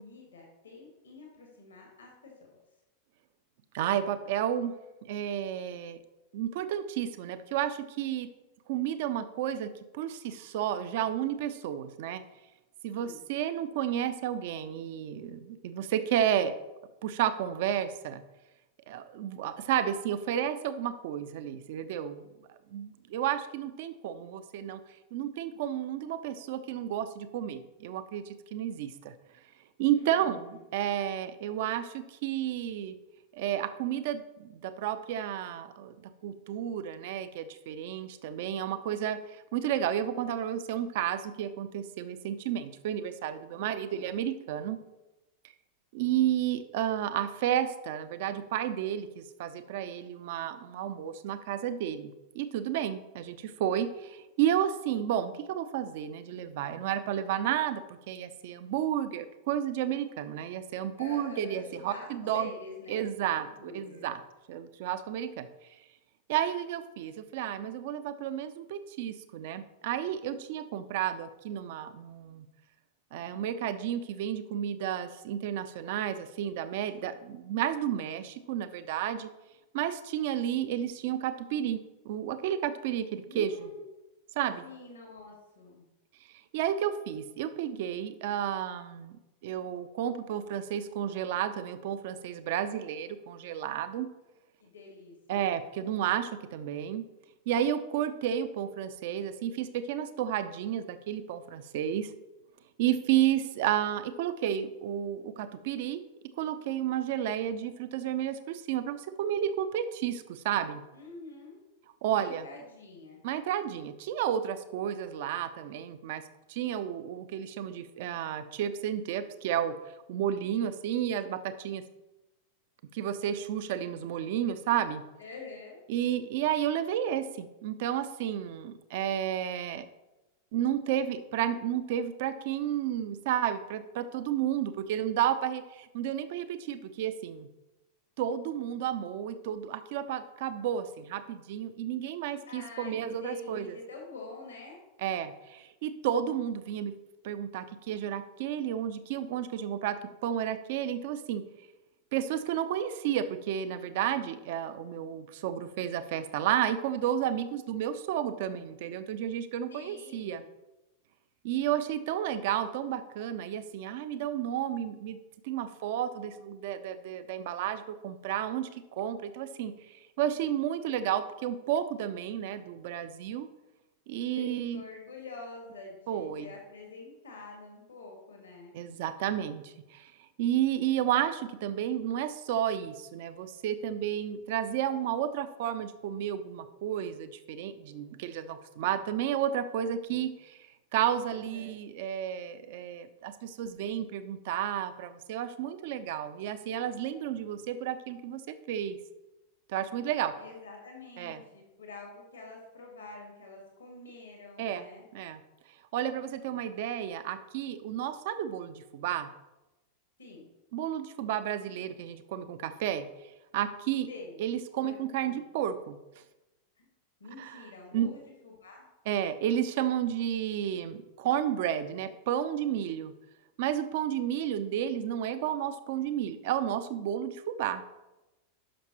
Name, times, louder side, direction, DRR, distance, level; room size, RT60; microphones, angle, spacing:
voice 1, 0.0-2.6 13.0-13.2 29.9-30.7 43.5-44.0 61.0-64.1 83.3-83.8 84.6-85.9 94.6-95.4 110.9-111.6 112.1-113.2 125.2-125.8 142.5-144.8 159.7-160.5 174.3-178.7 191.3-191.7 200.4-205.1 210.2-210.4 214.1-214.4 214.8-214.9 215.3-215.4 216.8-216.9 217.2-218.8, left 3 dB, 70° left, 0 dB, 1.7 m, -47 dB
voice 2, 3.7-4.7 5.1-6.0 6.3-8.3 8.7-12.2 12.8-16.5 17.0-18.2 18.9-22.2 22.5-24.8 25.1-29.1 29.8-32.9 33.3-44.8 45.9-62.5 62.9-64.2 64.5-65.5 66.3-72.5 73.1-79.3 79.7-81.8 82.1-83.7 84.4-84.6 86.5-89.2 89.4-94.1 95.3-97.0 97.5-102.1 102.8-106.0 106.4-110.8 112.0-112.5 113.2-116.2 116.5-119.7 120.1-121.8 122.9-125.0 125.9-129.9 130.5-137.5 138.2-143.8 145.0-146.9 147.2-150.0 150.2-151.4 152.1-160.4 161.4-165.2 165.4-173.5 174.1-174.8 176.1-176.5 178.7-180.1 180.4-198.4 198.7-199.0 199.7-200.3 201.2-201.4 204.6-204.8 205.1-205.4 205.9-209.3 210.7-213.1 213.5-214.1 214.4-216.0 217.4-217.6 217.9-218.1 219.1-223.1 223.6-227.8, right 10 dB, 50° right, 11 dB, 0.4 m, -32 dB
11.0 x 5.8 x 3.0 m, 1.0 s
figure-of-eight pair, 90°, 0 cm